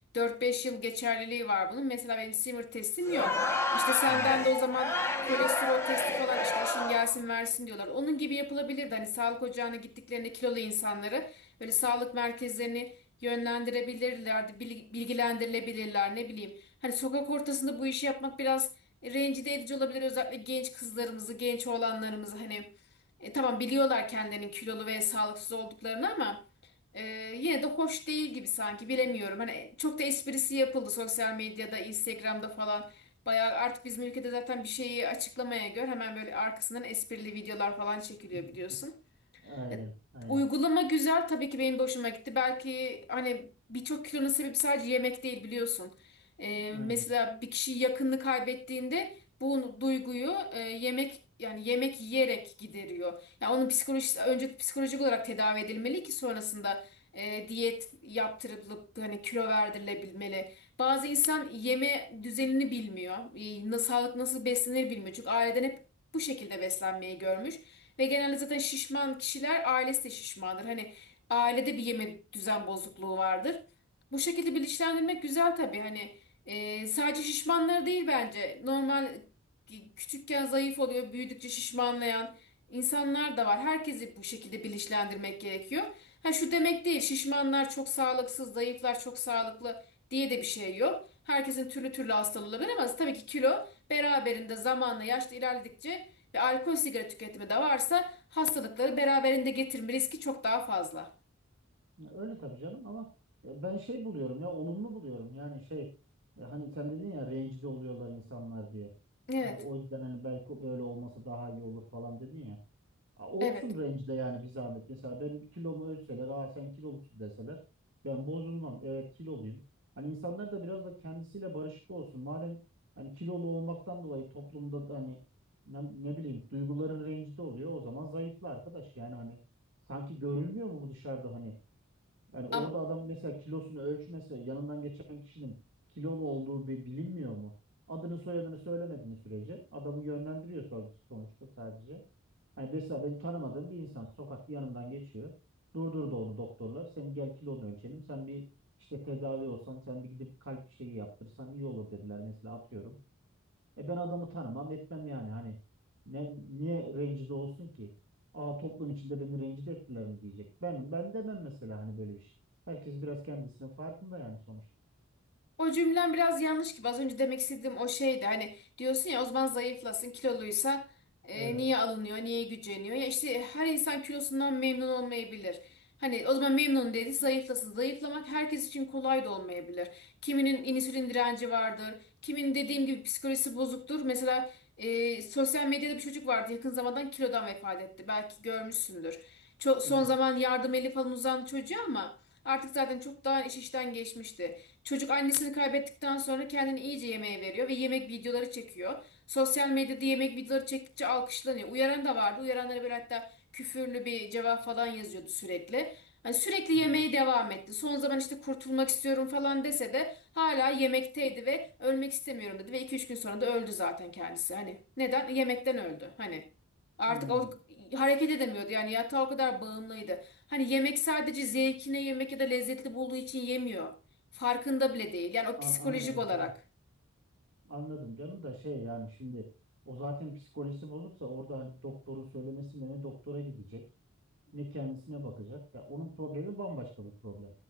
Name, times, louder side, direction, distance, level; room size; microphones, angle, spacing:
voice 1, 0.1-3.4 3.7-5.0 5.2-12.9 13.2-18.7 19.0-22.7 23.2-26.4 26.9-38.9 39.7-39.8 40.3-45.9 46.4-65.8 66.1-73.6 74.1-76.1 76.5-79.3 79.7-82.4 82.7-89.8 90.1-96.1 96.3-101.1 109.3-109.6 113.4-113.6 132.5-132.7 165.6-170.9 171.2-175.7 176.0-192.2 192.5-216.5 217.0-223.9 224.3-226.5, left 3 dB, 55° left, 1.7 m, -32 dB
Crowd, 3.0-7.2, left 3 dB, 15° left, 1.2 m, -31 dB
voice 2, 39.4-40.4 46.7-47.1 102.0-103.1 103.4-105.9 106.4-108.9 109.4-112.6 113.2-117.6 118.0-119.6 120.0-122.6 123.0-125.2 125.7-129.4 129.9-131.6 132.3-135.6 135.9-137.5 137.9-142.0 142.6-145.3 145.7-148.5 148.9-153.0 153.8-155.6 156.1-157.9 158.3-162.3 162.7-164.6 171.3-171.7 189.8-190.1 206.7-206.9 217.1-217.5 225.6-226.5 227.7-229.5 229.9-233.8 234.5-237.5, right 1 dB, 65° right, 2.2 m, -39 dB
13.0 x 13.0 x 2.5 m
head